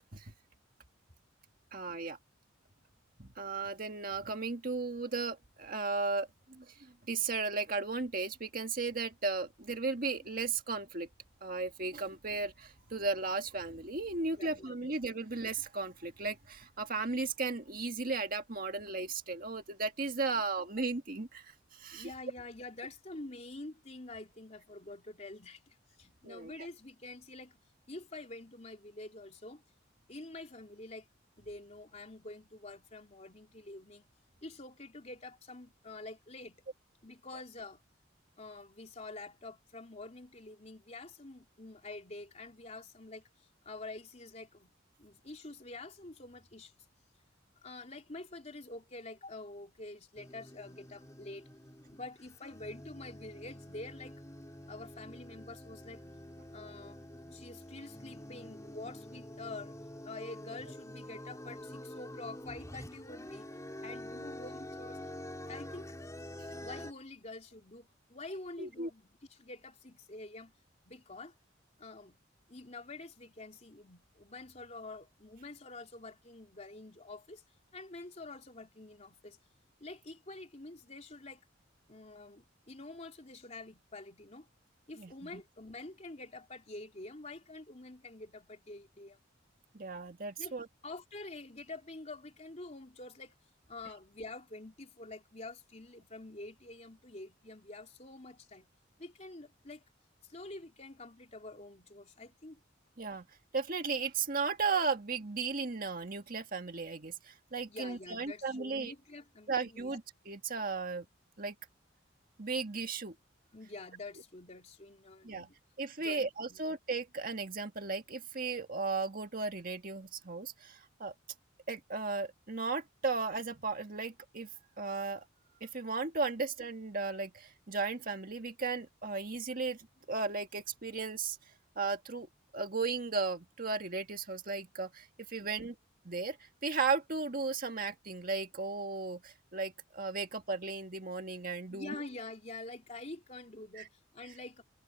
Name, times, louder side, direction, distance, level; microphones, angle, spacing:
voice 1, 1.7-2.2 3.2-6.8 7.1-11.1 11.4-22.1 26.2-26.5 68.6-68.9 85.0-85.3 89.7-90.7 103.0-103.2 103.5-108.9 109.5-111.1 111.4-111.5 112.4-113.1 115.2-115.5 115.8-121.1 121.7-124.5 124.8-125.3 125.6-129.8 130.1-131.4 131.8-132.3 132.5-135.7 136.1-142.0 143.8-143.9, right 4 dB, 50° right, 1.7 m, -35 dB
voice 2, 14.3-14.9 20.3-20.4 21.9-27.6 27.9-29.6 30.1-31.1 31.4-34.0 34.4-36.6 37.0-37.8 38.4-44.7 45.0-46.7 47.6-51.5 51.9-54.2 54.7-56.0 56.5-57.0 57.3-59.8 60.0-63.5 63.8-65.0 65.5-65.9 66.5-70.5 70.9-71.3 71.8-72.2 72.5-77.4 77.7-79.4 79.8-81.5 81.9-84.5 84.9-89.2 90.4-90.6 90.8-93.3 93.7-98.7 99.0-99.8 100.2-102.6 107.7-110.0 113.5-115.5 116.0-116.6 135.4-135.5 141.7-144.6, left 2 dB, 35° left, 3.2 m, -47 dB
sound 1, 50.2-66.9, left 1 dB, 15° left, 3.9 m, -47 dB
head